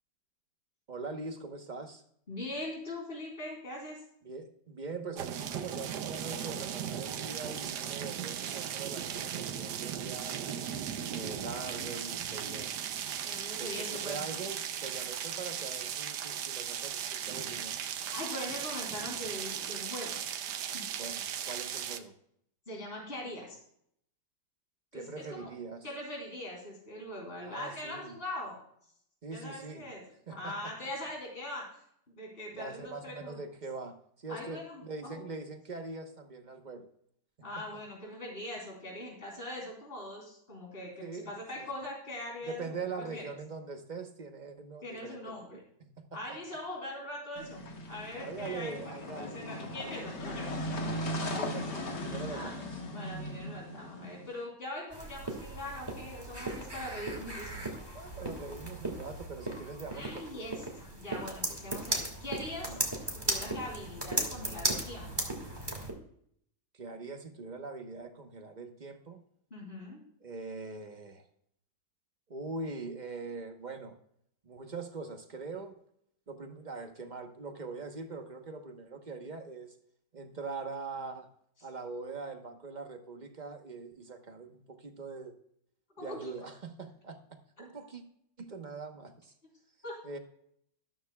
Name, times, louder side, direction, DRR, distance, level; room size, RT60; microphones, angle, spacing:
voice 1, 0.9-2.0 4.2-10.4 11.1-12.9 13.6-17.7 21.0-22.2 24.9-25.9 27.4-28.2 29.2-29.8 30.3-30.7 32.5-36.9 37.4-37.6 41.0-41.3 41.6-41.7 42.5-46.4 48.2-49.6 51.2-52.7 57.9-60.5 62.6-62.9 66.8-69.2 70.2-71.2 72.3-74.0 74.4-75.7 76.3-79.8 80.1-81.3 81.6-85.3 86.0-88.0 88.4-89.3 90.0-90.2, right 4 dB, 30° right, 5 dB, 1.0 m, -42 dB
voice 2, 2.3-4.0 13.2-14.2 15.0-15.1 18.1-20.2 20.7-20.8 22.7-23.6 24.9-25.5 25.8-28.6 29.3-30.0 30.3-31.7 32.1-33.4 34.3-35.2 37.4-43.2 44.8-45.6 46.1-47.6 47.9-48.7 49.2-50.5 52.3-52.5 52.9-57.6 59.9-62.8 63.3-65.2 69.5-70.0 86.0-86.3 89.8-90.0, left 1 dB, 35° left, -2 dB, 3.7 m, -41 dB
sound 1, 5.2-22.0, right 9 dB, 85° right, 1.4 m, -37 dB
sound 2, 47.4-54.4, left 1 dB, 80° left, 2.4 m, -38 dB
sound 3, 54.9-65.9, right 1 dB, 15° right, 1.8 m, -37 dB
13.0 x 13.0 x 2.3 m, 0.68 s
omnidirectional pair, 1.8 m